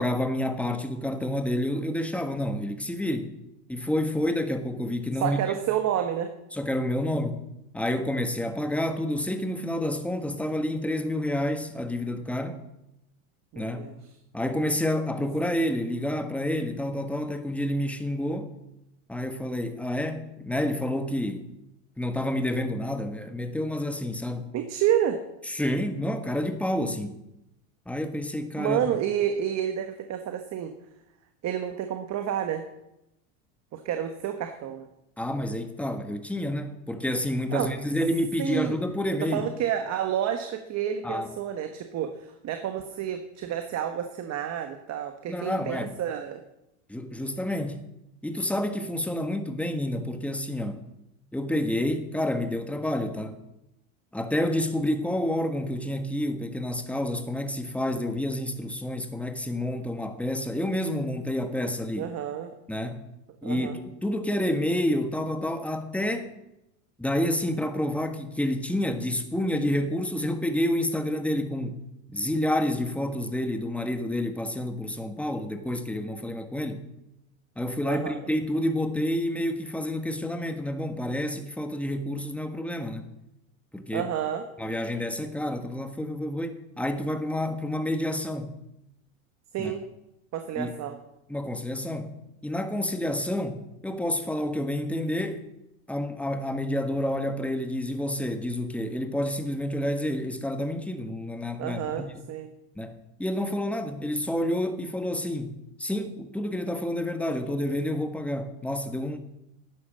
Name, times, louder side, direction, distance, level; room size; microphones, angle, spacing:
voice 1, 0.0-3.3 3.7-5.4 6.5-7.4 7.7-12.6 13.5-13.9 14.3-18.5 19.1-21.5 22.0-24.5 25.5-27.2 27.8-28.8 35.2-39.4 41.0-41.3 45.3-46.0 46.9-47.9 48.2-50.8 51.3-53.4 54.1-62.1 62.7-63.0 63.4-66.3 67.0-71.8 72.1-76.8 77.5-83.1 83.7-84.1 84.6-88.5 89.6-89.7 90.6-90.7 91.3-92.1 92.4-95.4 95.9-102.2 102.7-109.2, left 1 dB, 5° left, 1.5 m, -29 dB
voice 2, 5.1-6.3 13.5-13.9 24.5-25.2 28.6-30.7 31.4-32.6 33.7-34.9 37.5-37.7 38.4-38.8 39.2-46.4 62.0-62.5 63.4-63.8 77.9-78.2 83.9-84.4 89.5-89.8 90.3-91.0 101.6-102.5, right 10 dB, 40° right, 1.4 m, -29 dB
12.5 x 9.7 x 7.6 m
supercardioid pair, 110°, 40 cm